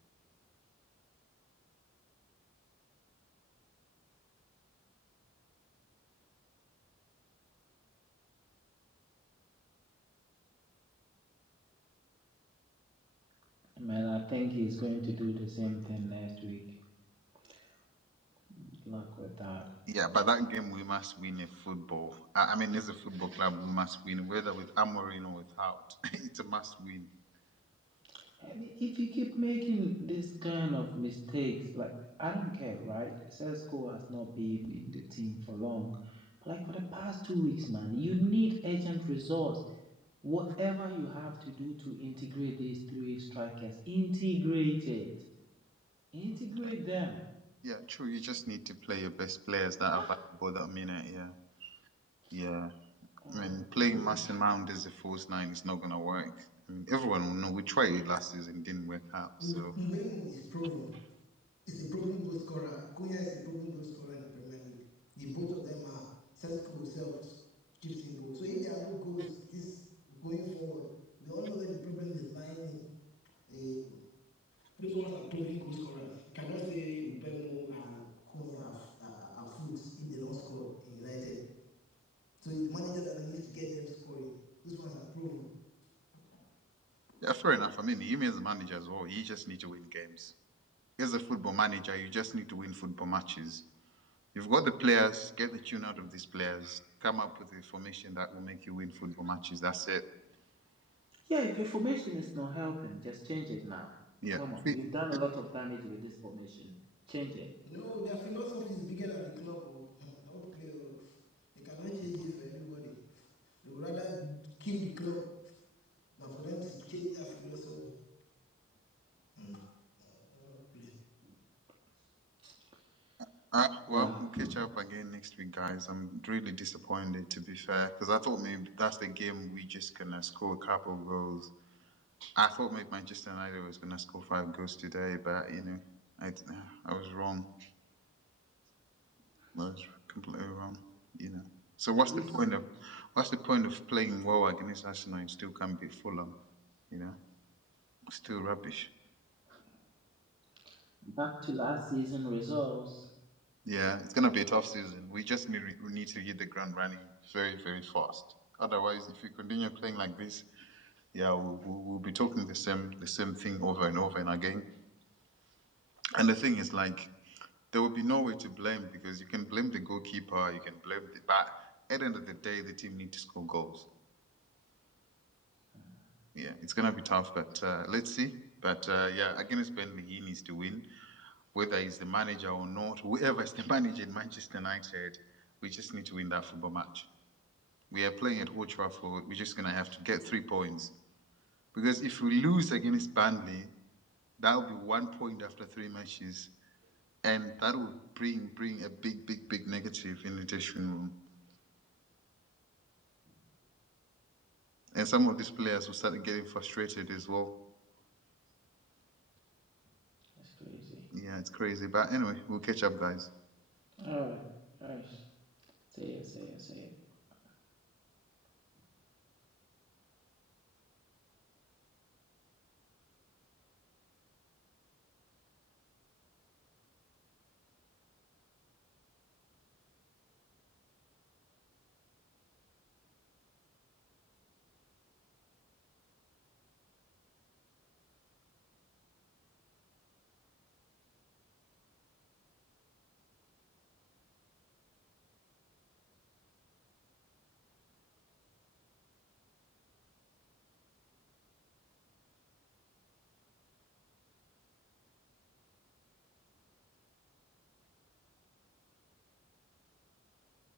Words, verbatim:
Man, I think he's going to do the same thing next week. Good luck with that. Yeah, but that game we must win a football. I I mean, as a football club, we must win, whether with Amorim or without. It's a must win. And if you keep making this kind of mistakes, like, I don't care, right? Sesko has not been in the team for long. But like for the past two weeks, man, you need urgent results. Whatever you have to do to integrate these three strikers, integrate it. Integrate them. Yeah, true. You just need to play your best players that are available that minute, yeah. Yeah. I mean, playing Mason Mount as a false nine is not going to work. I mean, everyone will know we tried it last season, it didn't work out. So. Main is proven. It's improving goal scorer. Cunha is improving goal scorer in the Premier League. The both of them are Sesko himself gives him goals. So if there are no goals this going forward, the only other improvement is lining. Uh, those ones are proving goal scorers. Cannot say Mbemo and Cunha are foot if they don't score in United. So the manager that needs to get them scoring. Those ones are proven. Yeah, fair enough. I mean, him as a manager as well, you just need to win games. As a football manager, you just need to win football matches. You've got the players, get the tune out of these players, come up with a formation that will make you win football matches. That's it. Yeah, if your formation is not helping, just change it now. Yeah. Come on, you've done a lot of damage with this formation. Change it. No, their philosophy is bigger than the club. They cannot change it for everybody. They would rather kill the club than for them to change their philosophy. Mm. Uh, well, we'll catch up again next week, guys. I'm really disappointed, to be fair, because I thought maybe that's the game we just gonna score a couple of goals. I thought maybe Manchester United was gonna score five goals today, but you know, I I was wrong. I was completely wrong, you know. So what's the point of what's the point of playing well against Arsenal and still can't beat Fulham? You know, still rubbish. Back to last season results. Yeah, it's gonna be a tough season. We just need, we need to hit the ground running very, very fast. Otherwise, if we continue playing like this, yeah, we'll, we'll be talking the same the same thing over and over and again. And the thing is, like, there will be no way to blame, because you can blame the goalkeeper, you can blame the but at the end of the day, the team need to score goals. Yeah, it's gonna be tough, but uh, let's see. But uh, yeah, against Burnley, he needs to win. Whether he's the manager or not, whoever is the manager in Manchester United, we just need to win that football match. We are playing at Old Trafford, we're just going to have to get three points. Because if we lose against Burnley, that will be one point after three matches, and that will bring bring a big, big, big negative in the dressing room. And some of these players will start getting frustrated as well. Yeah, it's crazy. But anyway, we'll catch up, guys. All right. All right. See you, see you, see you.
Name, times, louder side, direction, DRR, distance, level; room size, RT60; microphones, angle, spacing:
voice 1, 13.8-16.6 17.5-17.7 18.6-19.6 28.1-31.9 32.2-39.6 40.2-45.1 46.1-47.2 50.0-50.1 52.2-52.3 53.2-53.9 96.0-96.1 96.6-96.7 101.2-103.9 104.3-106.7 107.1-107.5 122.4-122.8 123.9-124.5 139.4-139.5 142.1-142.2 149.5-149.6 150.6-150.8 151.1-153.1 175.7-175.9 210.4-211.1 214.0-214.4 214.8-215.2 215.9-216.9, equal, 25° right, -1 dB, 2.6 m, -36 dB
voice 2, 19.9-25.8 26.0-27.1 46.5-46.6 47.6-50.0 50.4-51.3 51.6-51.8 52.3-52.7 53.3-59.7 87.2-90.3 91.0-93.6 94.3-100.0 104.2-104.8 123.5-131.5 132.2-135.8 136.2-137.7 139.5-140.8 141.2-141.5 141.8-146.3 146.9-147.2 148.1-148.9 153.6-158.2 158.6-160.9 161.1-164.6 166.0-173.8 176.3-178.3 178.6-185.1 185.6-187.1 187.9-190.9 191.7-193.7 194.4-196.5 197.2-201.1 204.9-207.5 211.1-213.3, right 3 dB, 70° right, 10 dB, 1.1 m, -34 dB
voice 3, 59.4-60.9 61.7-64.8 65.2-66.0 66.4-67.4 67.8-69.8 70.1-70.9 71.2-72.8 73.5-74.0 74.8-78.0 78.3-81.4 82.4-84.3 84.6-85.5 107.7-111.2 111.6-115.5 116.2-117.9 119.4-119.6 120.0-120.9, left 1 dB, 55° left, -4 dB, 6.9 m, -41 dB
26.0 x 12.5 x 9.5 m, 0.88 s
head